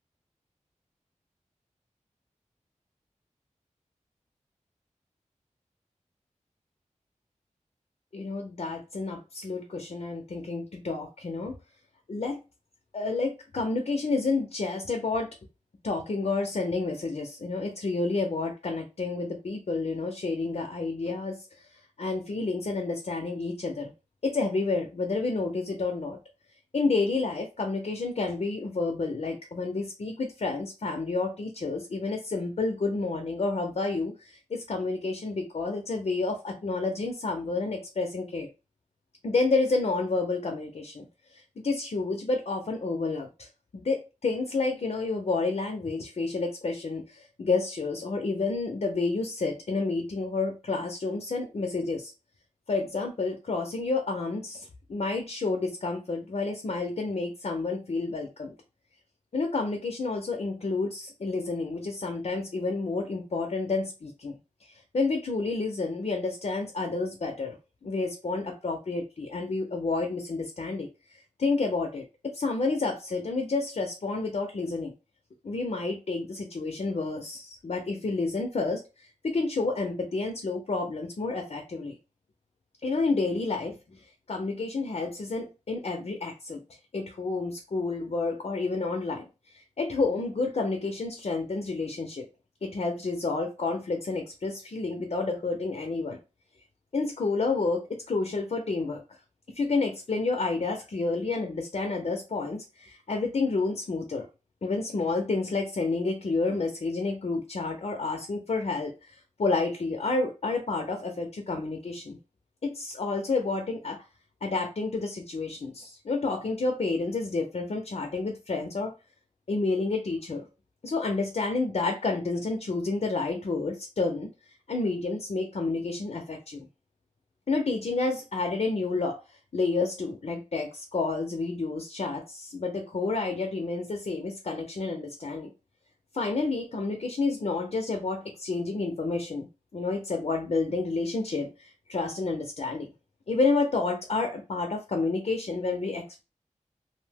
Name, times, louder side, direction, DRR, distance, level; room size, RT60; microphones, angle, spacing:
voice 1, 8.1-11.5 12.1-12.4 12.9-15.3 15.8-21.7 22.0-23.9 24.2-26.2 26.7-38.5 39.2-41.1 41.3-43.5 43.7-52.1 52.7-58.5 59.3-64.3 64.6-67.6 67.8-70.9 71.4-74.9 75.4-82.0 82.8-84.0 84.3-86.6 86.9-89.3 89.5-92.3 92.6-96.2 96.9-99.0 99.5-104.3 104.6-112.2 112.6-114.0 114.4-118.9 119.5-120.5 120.8-124.3 124.7-126.7 127.5-129.2 129.5-135.5 136.1-139.5 139.7-142.9 143.3-146.2, left 3 dB, 55° left, 3 dB, 0.5 m, -30 dB
2.6 x 2.1 x 3.4 m, 0.29 s
wide cardioid pair, 70°, 13 cm